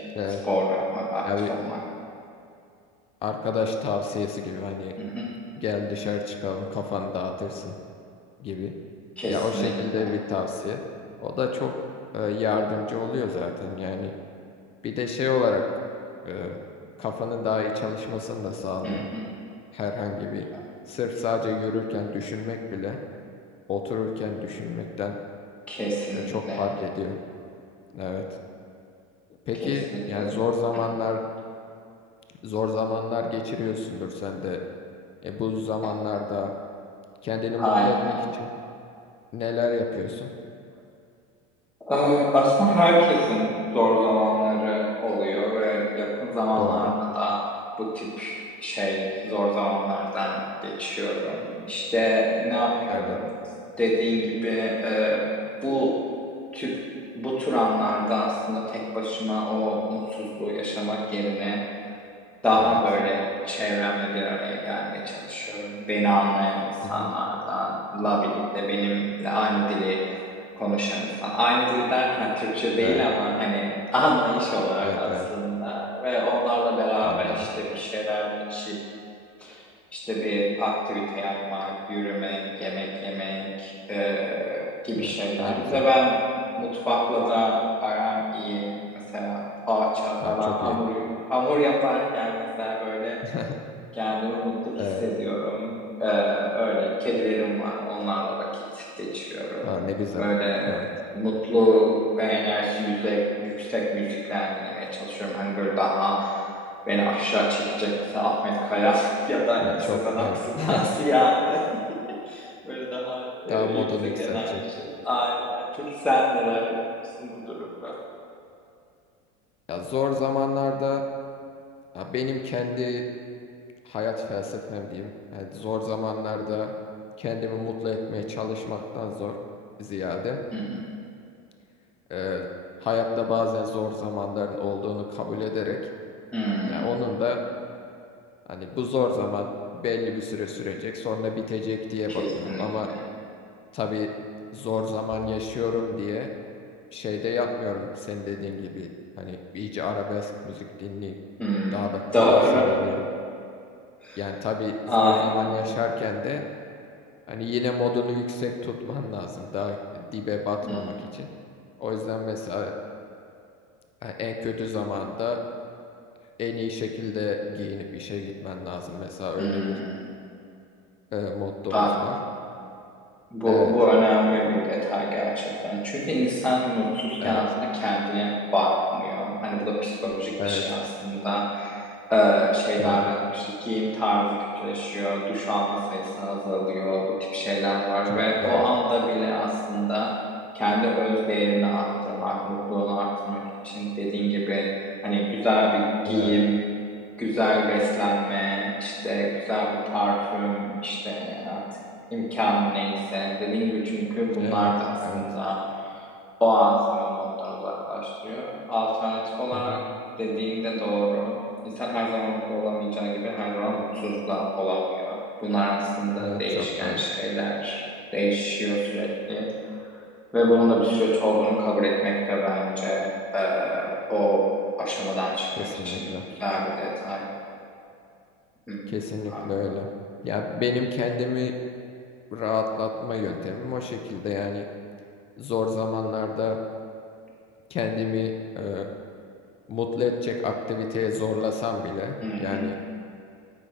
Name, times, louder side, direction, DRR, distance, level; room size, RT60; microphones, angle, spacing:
voice 1, 0.4-1.8 5.0-5.3 9.2-9.7 10.0-10.1 18.8-19.3 25.7-26.6 29.6-30.3 35.8-35.9 37.6-38.2 41.8-47.5 47.8-53.3 53.8-55.2 55.6-55.9 56.5-56.7 57.1-61.6 62.4-70.3 70.6-78.8 79.4-79.6 79.9-86.2 86.6-88.7 89.1-93.2 93.9-99.7 100.2-100.8 101.1-106.5 106.9-111.8 112.3-113.8 114.2-116.8 117.2-117.9 130.5-130.8 136.3-136.9 142.1-143.0 151.4-151.8 152.1-152.7 154.0-154.2 154.9-155.5 160.6-160.8 169.4-170.0 171.7-171.9 172.6-172.7 173.3-190.1 190.5-196.6 197.2-201.6 202.1-206.1 206.4-209.8 210.2-211.4 211.6-217.9 218.1-219.5 220.3-224.5 224.8-226.1 226.4-227.3 228.7-229.0 229.3-229.7 242.2-242.7, equal, 5° left, -4 dB, 1.3 m, -25 dB
voice 2, 3.2-4.9 5.6-7.7 8.4-8.7 9.3-10.8 11.2-11.7 12.1-14.1 14.8-15.7 16.2-16.6 17.0-19.1 19.7-20.5 20.9-23.0 23.7-25.2 26.1-27.2 27.9-28.4 29.5-31.2 32.4-34.6 35.2-36.5 37.2-38.5 39.3-40.3 46.5-46.9 52.9-53.2 62.6-62.8 66.8-67.1 72.8-73.0 74.8-75.3 77.0-77.4 84.9-85.8 90.2-90.8 93.2-93.5 94.8-95.0 99.6-100.3 100.7-100.9 109.6-110.8 113.5-114.6 119.7-121.1 121.9-123.0 123.8-126.7 127.2-129.4 129.8-130.4 132.1-132.5 132.8-135.8 136.6-137.4 138.5-142.9 143.7-144.1 144.5-146.3 146.9-148.9 149.2-151.1 151.7-153.0 154.2-156.4 157.3-161.3 161.8-162.7 164.0-165.4 166.4-169.8 171.1-172.1 173.5-173.7 177.2-177.4 180.4-180.6 182.8-183.1 188.1-188.6 196.0-196.4 204.4-204.7 205.0-205.2 209.5-209.8 216.2-217.0 225.6-226.2 228.9-229.9 230.2-231.5 232.3-234.6 235.4-236.6 237.7-238.9 239.7-242.8, left 5 dB, 30° left, 5 dB, 0.5 m, -29 dB
8.7 x 5.1 x 3.4 m, 2.4 s
supercardioid pair, 135°, 18 cm